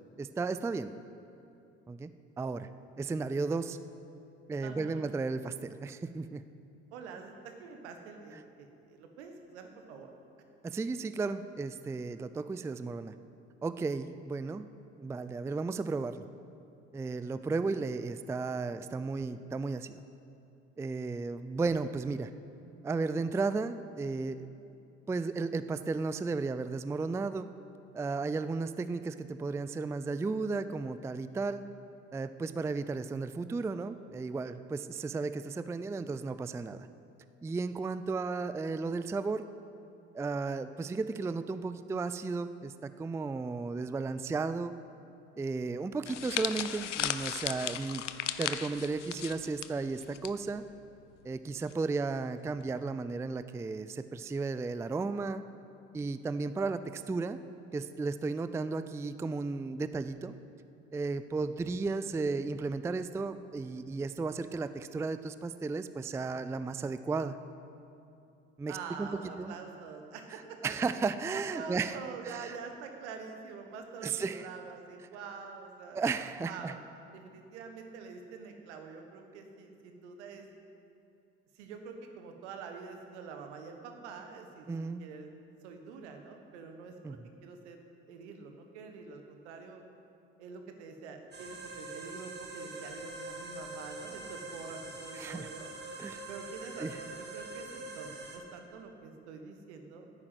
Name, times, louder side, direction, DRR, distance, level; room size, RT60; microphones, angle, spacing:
voice 1, 0.2-0.9 1.9-2.1 2.4-2.7 3.0-3.8 4.5-6.4 10.6-13.1 13.6-14.6 15.0-16.3 16.9-20.0 20.8-22.3 22.8-24.5 25.1-27.5 27.9-31.6 32.1-36.9 37.4-39.4 40.1-44.7 45.4-48.1 48.4-50.6 51.2-55.4 55.9-57.4 57.7-60.3 60.9-67.4 68.6-69.1 69.4-69.5 70.6-72.0 72.3-72.6 74.0-74.5 75.9-76.7 84.7-85.0 87.0-87.1 95.1-95.5 96.0-96.2 96.8-97.0, right 4 dB, 10° right, 12 dB, 0.4 m, -34 dB
voice 2, 4.6-5.1 6.9-10.1 68.7-70.6 70.8-71.0 71.3-76.0 76.5-76.8 77.1-80.5 81.5-85.4 85.6-87.8 88.1-89.8 90.4-95.7 96.3-100.1, right 5 dB, 70° right, 5 dB, 1.6 m, -46 dB
sound 1, 46.1-50.3 50.6-50.8 51.7-52.0, left 9 dB, 85° left, 0.6 m, -36 dB
sound 2, 91.3-98.4, right 2 dB, 30° right, 2.7 m, -44 dB
10.5 x 9.7 x 7.8 m, 2.7 s
figure-of-eight pair, 55°, 35 cm